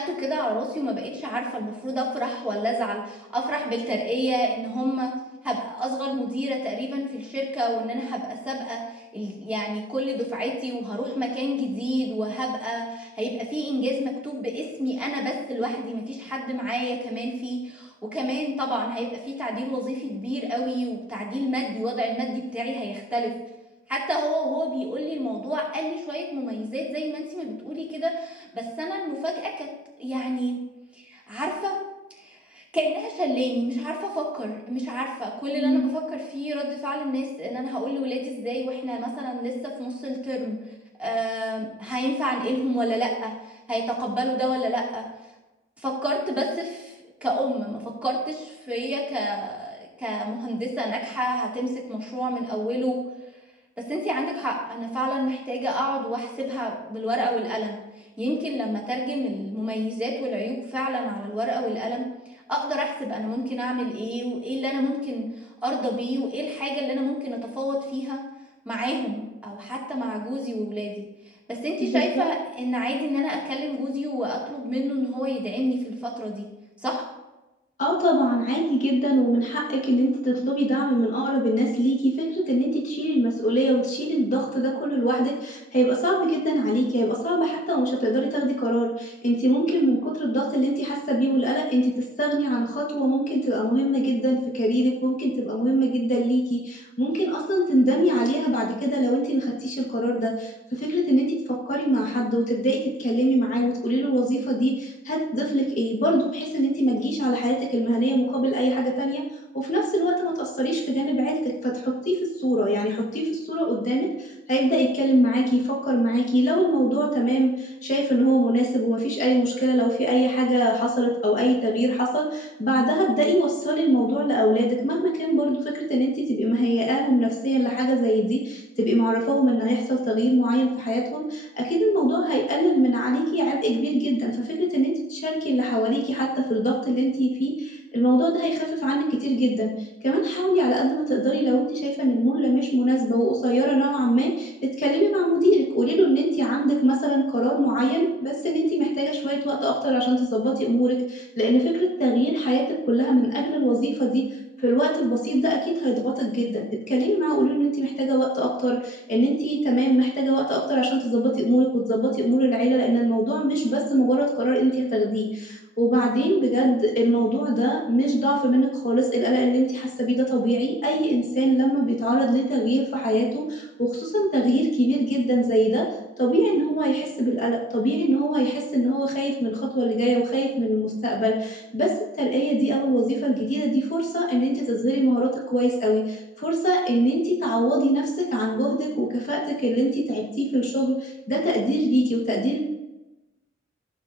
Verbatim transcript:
خدته كده على راسي وما بقيتش عارفة المفروض أفرح ولا أزعل. أفرح بالترقية إن هم هابقى أصغر مديرة تقريبًا في الشركة، وإن أنا هابقى سابقة ال يعني كل دفعتي وهاروح مكان جديد، وهابقى هيبقى في إنجاز مكتوب باسمي أنا بس لوحدي ما فيش حد معايا كمان فيه، وكمان طبعًا هيبقى في تعديل وظيفي كبير أوي وتعديل مادي، الوضع المادي بتاعي هيختلف. حتى هو وهو بيقول لي الموضوع قال لي شوية مميزات زي ما أنتِ ما بتقولي كده، بس أنا المفاجأة كانت يعني عارفة كأنها شلاني، مش عارفة أفكّر، مش عارفة، كل اللي أنا إمم. بافكّر فيه رَد فعل الناس إن أنا هاقول لولادي إزاي وإحنا مثلًا لسه في نُص الترم، آمم هينفع أنقلهم والّا لأ، هيتقبّلوا ده والّا لأ. فكّرت بس في كأم، ما فكّرتش فيّا ك كمهندسة ناجحة هتمسك مشروع من أوّله. بس أنتِ عندِك حق، أنا فعلًا محتاجة أقعد وأحسبها بالورقة والقلم، يمكن لمّا أترجم المميزات والعيوب فعلًا على الورقة والقلم، أقدر أحسب أنا ممكن أعمل إيه، وإيه اللي أنا ممكن أرضى بيه، وإيه الحاجة اللي أنا ممكن أتفاوض فيها معاهم أو حتى مع جوزي وولادي. بس أنتِ شايفة بالضبط. إن عادي إن أنا أكلم جوزي وأطلب منه إن هو يدعمني في الفترة دي، صح؟ آه طبعًا، عادي جدًا ومن حقِّك إن أنتِ تطلبي دعم من أقرب الناس ليكِ، فكرة إن أنتِ تشيلي المسؤولية وتشيلي الضغط ده كلّه لوحدِك هيبقى صعب جدًا عليكِ، هيبقى صعب حتى ومش هتقدري تاخدي قرار، أنتِ ممكن من كتر الضغط اللي أنتِ حاسة بيه والقلق أنتِ تستغني عن خطوة ممكن تبقى مهمة جدًا في كاريرِك، ممكن تبقى مهمة جدًا ليكِ، ممكن أصلًا تندمي عليها بعد كده لو أنتِ ما خدتيش القرار ده، ففكرة إن أنتِ تفكّري مع حد وتبدئي تتكلمي معاه وتقولي له الوظيفة دي هتضيف لِك إيه، برضه بحيث إن أنتِ ما تجيش على حياتِك المهنية مقابل أي حاجة تانية، وفي نفس الوقت ما تأثّريش في جانب عيلتِك، فتحطّيه في الصورة، يعني حطّيه في الصورة قدّامِك، هيبدأ يتكلّم معاكِ، يفكّر معاكِ، لو الموضوع تمام شايف إن هو مناسب وما فيش أي مشكلة، لو في أي حاجة حصلت أو أي تغيير حصل، بعدها ابدئي وصّلي الموضوع لأولادِك، مهما كان برضه فكرة إن أنتِ تبقي مهيّئاهم نفسيًا لحاجة زي دي، تبقي معرّفاهم إن هيحصل تغيير معيّن في حياتهم، أكيد الموضوع هيقلل من عليكِ عبء كبير جدًا، ففكرة إن أنتِ تشاركي اللي حواليكِ حتى في الضغط اللي أنتِ فيه، الموضوع ده هيخفف عنِّك كتير جدًا. كمان حاولي على قد ما تقدري لو أنتِ شايفة إن المهلة مش مناسبة وقصيرة نوعًا ما، اتكلمي مع مديرِك، قولي له إن أنتِ عندِك مثلًا قرار معيّن، بس إن أنتِ محتاجة شوية وقت أكتر عشان تضبّطي أمورِك، لإن فكرة تغيير حياتِك كلّها من أجل الوظيفة دي في الوقت البسيط ده أكيد هيضغطِك جدًا. اتكلمي معاه وقولي له إن أنتِ محتاجة وقت أكتر، إن أنتِ تمام محتاجة وقت أكتر عشان تضبّطي أمورِك وتضبّطي أمور العيلة، لإن الموضوع مش بس مجرد قرار أنتِ هتاخديه. وبعدين بجد الموضوع ده مش ضعف منِّك خالص، القلق اللي أنتِ حاسة بيه ده طبيعي، أي إنسان لمّا بيتعرّض لتغيير في حياته وخصوصًا تغيير كبير جدًا زي ده، طبيعي إن هو هيحس بالقلق، طبيعي إن هو هيحس إن هو خايف من الخطوة اللي جاية وخايف من المستقبل، بس الترقية دي أو الوظيفة الجديدة دي فرصة إن أنتِ تظهري مهاراتِك كويس أوي، فرصة إن أنتِ تعوّضي نَفْسِك عن جهدِك وكفاءتِك اللي أنتِ تعبتيه في الشغل، ده تقدير ليكِ وتقدير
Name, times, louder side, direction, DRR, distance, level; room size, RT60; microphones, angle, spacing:
voice 1, 0.0-5.1 5.4-23.3 23.9-29.7 30.0-30.6 31.1-31.8 32.2-40.6 41.0-45.0 45.8-46.9 47.2-53.0 53.8-62.1 62.5-68.2 68.7-70.9 71.5-76.5 76.8-77.1, equal, 5° right, -4 dB, 2.3 m, -28 dB
voice 2, 35.5-35.9 71.8-72.3 77.8-109.2 109.5-154.2 154.6-175.9 176.2-192.6, right 1 dB, 40° left, -1 dB, 1.6 m, -23 dB
15.5 x 7.8 x 2.7 m, 0.99 s
head